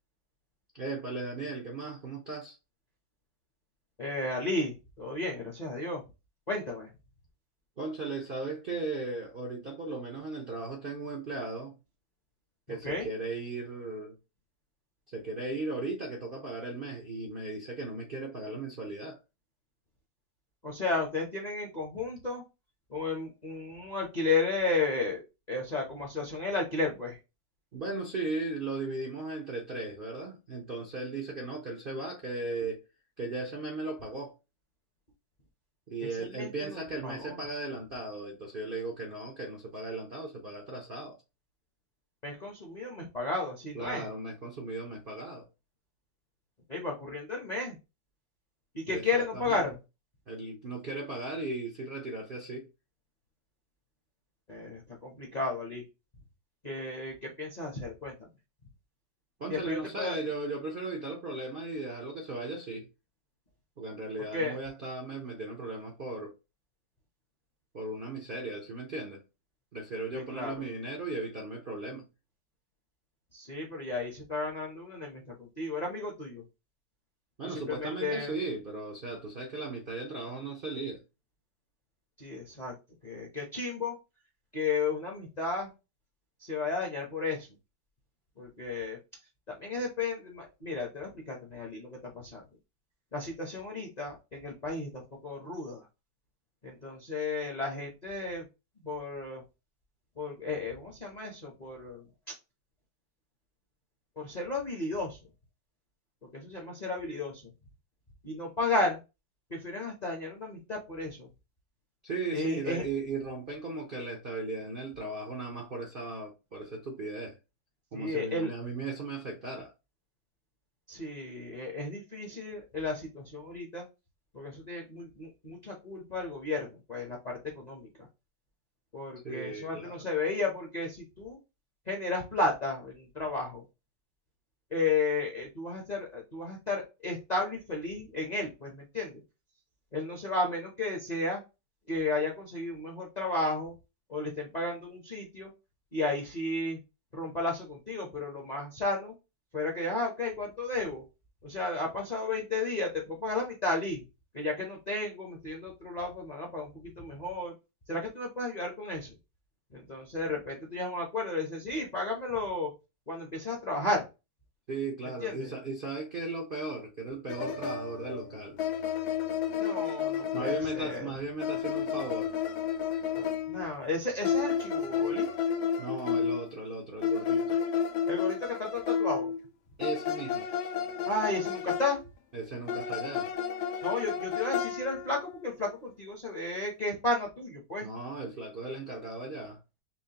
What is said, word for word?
Épale, Daniel, ¿qué más? ¿Cómo estás? Eh, Ali, todo bien, gracias a Dios. Cuéntame. Cónchale, sabes que ahorita por lo menos en el trabajo tengo un empleado que ¿Ok? se quiere ir, se quiere ir ahorita que toca pagar el mes y me dice que no me quiere pagar la mensualidad. O sea, ustedes tienen en conjunto un, un alquiler, eh, eh, o sea, como asociación el alquiler, pues. Bueno, sí, lo dividimos entre tres, ¿verdad? Entonces él dice que no, que él se va, que, que ya ese mes me lo pagó. Y Ese él, él mes te lo piensa que el mes se pagó. paga adelantado. Entonces yo le digo que no, que no se paga adelantado, se paga atrasado. Mes consumido, mes pagado, así no es. Claro, mes consumido, mes pagado. Ok, va corriendo el mes. ¿Y qué quiere no Exactamente. pagar? Él no quiere pagar y sin retirarse así. Eh, está complicado, Ali. ¿Qué, qué piensas hacer? Cuéntame. ¿Qué es lo Cónchale, que yo no te puedo sé, yo, yo prefiero evitar los problemas y dejarlo que se vaya así. Porque en realidad no Porque, voy a estar me- metiendo en problemas por, por una miseria, ¿sí me entiendes? Prefiero yo sí, ponerle mi claro. dinero y evitarme problemas. Sí, pero ya ahí se está ganando una enemistad contigo. ¿Era amigo tuyo? O Bueno, supuestamente simplemente. sí, pero o sea, tú sabes que la mitad del trabajo no se liga. Sí, exacto. Que, que chimbo que una amistad se vaya a dañar por eso. Porque también es depende. ma- Mira, te voy a explicar también, Ali, lo que está pasando. La situación ahorita en el país está un poco ruda. Entonces, la gente, por, por eh, eh, ¿cómo se llama eso? Por, por serlo habilidoso, porque eso se llama ser habilidoso, y no pagar, prefieren hasta dañar una amistad por eso. Sí, sí, Eh, de- es, y, y rompen como que la estabilidad en el trabajo nada más por esa, por esa estupidez. Como si sí, a mí, a mí, el, a mí eso me afectara. sí, e- es difícil la situación ahorita, porque eso tiene mu- mu- mucha culpa del gobierno, pues la parte económica, porque Sí, eso antes no claro. se veía, porque si tú generas plata en un trabajo, eh, eh, tú vas a estar, tú vas a estar estable y feliz en él, pues, ¿me entiendes? Él no se va a menos que desea que haya conseguido un mejor trabajo o le estén pagando en un sitio y ahí sí rompa lazo contigo, pero lo más sano fuera que, ah, ok, ¿cuánto debo? O sea, ha pasado veinte días, te puedo pagar la mitad, Lee, que ya que no tengo, me estoy yendo a otro lado, pues me van a pagar un poquito mejor. ¿Será que tú me puedes ayudar con eso? Entonces, de repente tú llegas a un acuerdo y le dices, sí, págamelo cuando empieces a trabajar, Sí, ¿me claro. ¿Y, entiendes? sa- y sabes qué es lo peor? Que era el peor trabajador del local. No, no Más puede bien me está, ser. más bien me está haciendo un favor. No, ese, ese es el chiboli, No, el otro, el otro, el gordito. el gordito que está todo tatuado. Ese mismo. Ay, ese nunca está. Ese nunca está allá. No, yo, yo te iba a decir si era el flaco, porque el flaco contigo se ve que es pana tuyo, pues. No, el flaco del encargado allá.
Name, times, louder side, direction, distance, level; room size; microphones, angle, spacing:
voice 1, 0.7-2.6 7.8-11.8 12.7-14.2 15.1-19.2 27.7-32.8 33.2-34.4 35.9-41.2 43.7-45.5 48.9-49.6 50.3-52.7 59.4-62.9 63.8-66.3 67.7-69.2 69.7-72.0 77.4-81.0 112.0-117.4 117.9-119.7 129.2-130.0 164.7-168.6 170.3-172.3 175.8-177.6 179.8-180.5 182.3-183.3 187.8-189.6, right 3 dB, 65° right, 0.5 m, -37 dB
voice 2, 4.0-6.0 6.5-6.9 12.7-13.1 20.6-22.4 22.9-25.2 25.5-27.2 36.2-37.4 42.2-44.1 46.7-47.8 48.7-49.7 54.5-55.8 56.6-58.3 59.5-60.2 64.3-64.6 70.1-70.5 73.3-76.4 77.5-78.3 82.2-82.7 83.0-83.9 84.5-85.7 86.4-87.5 88.4-89.0 89.5-92.4 93.1-95.9 96.6-98.5 98.8-99.4 100.2-102.3 104.2-105.2 106.2-107.5 108.2-109.0 109.5-111.3 112.3-112.8 117.9-118.5 120.9-123.8 124.3-127.9 128.9-131.4 131.9-133.6 134.7-139.2 139.9-141.4 141.9-143.7 144.1-145.5 145.9-146.8 147.1-149.1 149.5-151.0 151.4-154.0 154.3-157.5 157.9-159.1 159.7-162.7 163.1-164.1 165.2-165.5 169.6-171.1 173.1-175.3 178.1-179.3 181.1-182.0 183.8-187.9, left 3 dB, 40° left, 0.6 m, -33 dB
sound 1, 167.3-170.9 171.4-173.7 174.2-176.5 177.0-179.4 179.8-182.0 182.7-185.4, left 8 dB, 75° left, 0.9 m, -31 dB
5.9 x 2.2 x 2.9 m
omnidirectional pair, 2.1 m